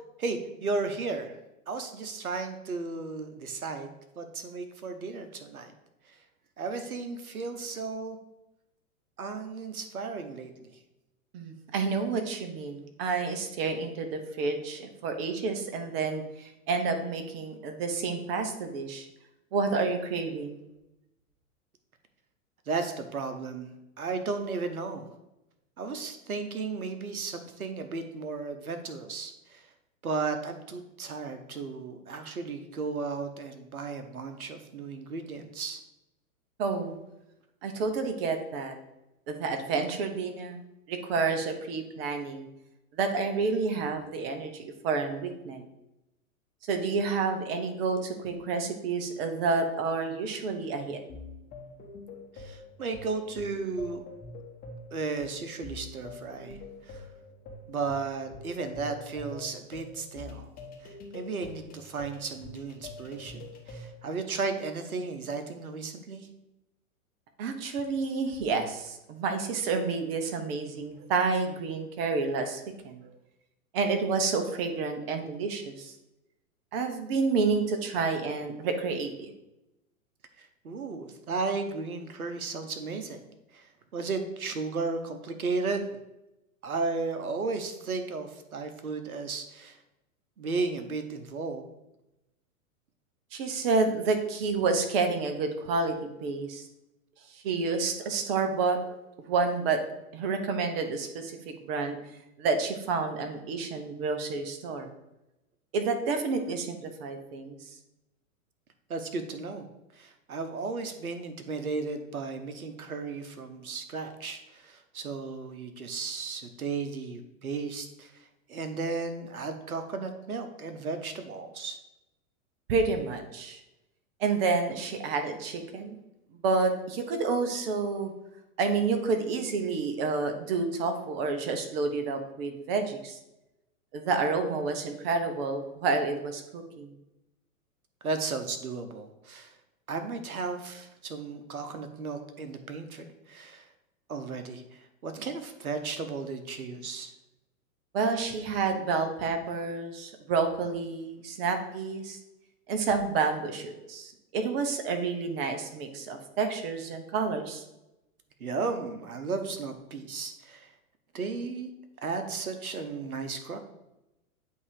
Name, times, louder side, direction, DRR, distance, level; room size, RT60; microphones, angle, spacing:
voice 1, 0.2-1.4 1.7-5.7 6.1-6.2 6.6-8.2 9.2-10.8 22.7-25.1 25.8-29.7 30.0-35.8 52.3-54.0 54.9-56.6 56.9-57.0 57.7-60.5 60.8-66.3 80.4-83.2 83.5-86.0 86.6-89.8 90.4-91.7 108.9-109.7 109.9-121.8 138.0-139.6 139.9-143.7 144.1-147.1 158.4-160.7 161.1-161.7 162.0-163.6, right 4 dB, 80° right, 7 dB, 1.0 m, -34 dB
voice 2, 11.3-19.1 19.5-20.6 36.6-37.0 37.6-38.7 39.3-40.6 40.9-42.5 42.9-45.6 46.7-51.0 67.4-73.1 73.7-75.9 76.7-79.3 93.3-96.0 96.2-96.7 97.3-99.0 99.2-99.8 100.1-102.0 102.4-104.9 105.7-107.6 122.7-123.6 124.2-126.0 126.3-128.1 128.6-133.2 133.9-136.9 147.9-152.2 152.7-157.6, right 4 dB, 45° right, 6 dB, 1.0 m, -29 dB
sound 1, 50.7-63.9, left 2 dB, 20° left, 1.0 m, -45 dB
8.2 x 2.8 x 4.8 m, 0.93 s
figure-of-eight pair, 105°, 43 cm